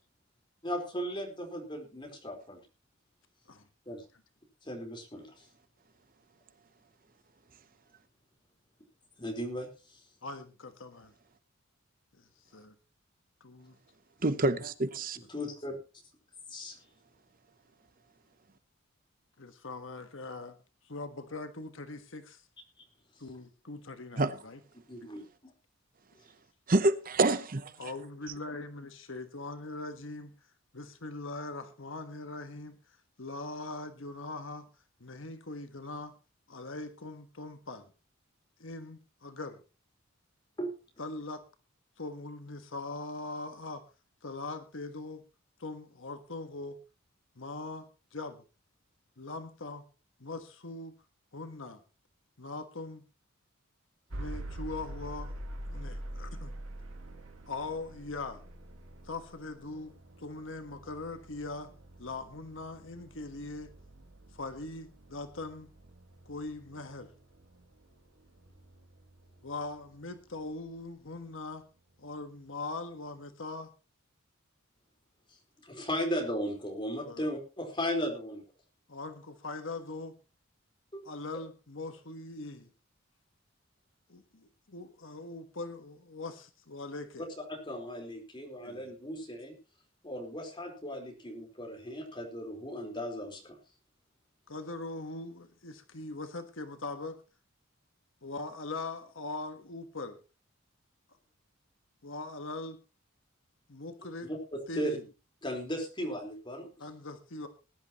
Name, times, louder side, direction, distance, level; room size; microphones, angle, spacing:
voice 1, 0.6-2.6 3.9-4.0 4.6-5.5 9.2-10.0 15.3-15.7 16.5-16.8 24.9-25.5 40.6-40.7 75.6-78.4 80.9-81.0 87.4-89.5 90.0-93.6 104.2-105.0 105.4-106.7, equal, 25° left, 4.3 m, -36 dB
voice 2, 10.2-11.1 12.2-12.3 12.5-12.7 13.4-13.7 19.4-20.6 20.8-22.4 23.2-24.6 27.8-30.3 30.7-32.8 33.2-34.7 35.0-36.1 36.5-37.9 38.6-39.6 41.0-41.4 42.0-43.8 44.2-45.2 45.6-46.8 47.4-47.8 48.1-48.4 49.2-49.8 50.2-50.9 51.3-51.8 52.4-53.0 54.2-55.3 55.7-56.5 57.5-58.4 59.0-59.9 60.2-61.7 62.0-63.7 64.3-65.7 66.3-67.1 69.4-71.6 72.0-73.7 77.0-77.2 78.9-80.1 81.0-82.7 84.1-87.3 88.6-88.9 94.5-97.2 98.2-100.2 102.0-102.8 103.7-104.3 104.7-105.0 106.8-107.5, left 2 dB, 65° left, 1.4 m, -41 dB
voice 3, 14.2-15.2 24.2-24.4 26.7-27.9, right 2 dB, 45° right, 0.8 m, -27 dB
sound 1, 54.1-70.0, right 1 dB, 85° right, 1.9 m, -46 dB
20.0 x 11.0 x 3.0 m
head